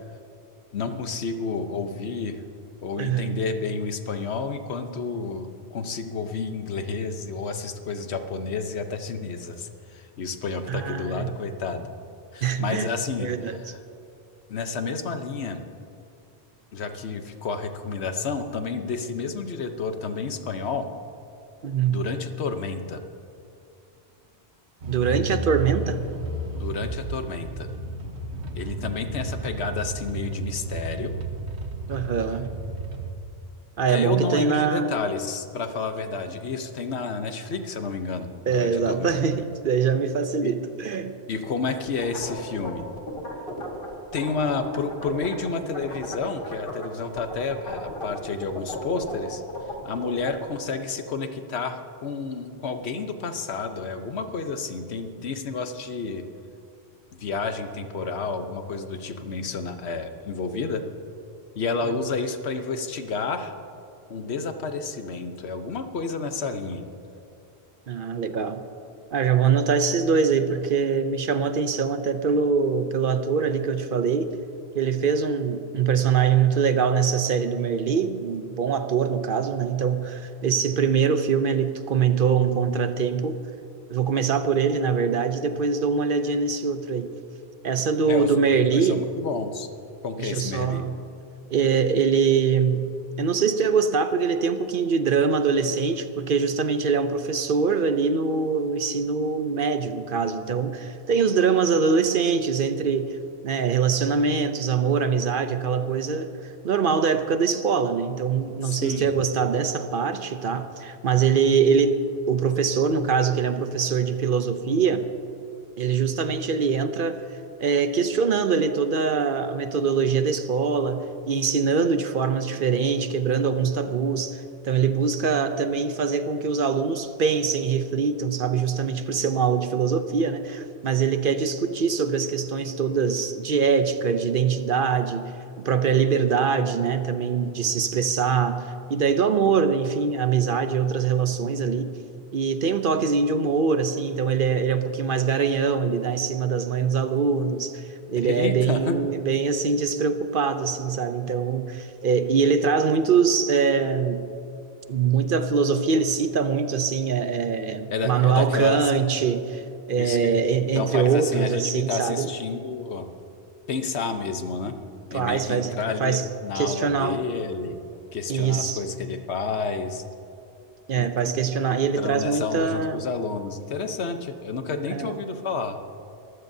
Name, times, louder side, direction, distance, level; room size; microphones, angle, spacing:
voice 1, 0.7-2.4 2.8-11.9 12.3-13.8 14.5-15.6 16.7-20.9 21.9-23.0 26.5-27.7 28.6-31.1 33.9-39.1 40.4-40.5 41.3-42.8 44.1-49.4 49.8-56.2 57.1-60.8 61.5-63.5 64.1-66.9 88.1-88.3 88.7-89.7 90.0-90.8 108.6-109.1 148.2-149.0 157.9-158.9 160.0-163.1 163.7-164.8 165.1-167.8 168.1-170.0 170.9-171.5 172.0-175.8, left 4 dB, 80° left, 1.2 m, -30 dB
voice 2, 3.0-3.4 10.7-11.3 12.4-12.9 13.2-13.6 21.6-22.0 24.9-26.0 31.9-32.5 33.8-34.9 38.5-41.1 67.9-68.6 69.1-74.3 74.7-83.4 83.9-87.1 87.6-89.0 90.2-91.0 91.5-92.9 93.2-103.2 103.4-115.1 115.8-117.2 117.6-135.3 135.6-141.9 142.3-147.8 148.1-154.2 154.9-162.3 165.1-166.2 166.5-167.2 168.3-168.8 170.9-173.0 174.9-175.1, right 6 dB, 60° right, 0.8 m, -23 dB
sound 1, 24.8-33.1, right 2 dB, 90° right, 1.4 m, -32 dB
sound 2, 41.9-45.5 45.7-46.9 47.2-50.5, left 1 dB, 50° left, 2.2 m, -35 dB
23.5 x 14.5 x 2.7 m
omnidirectional pair, 1.1 m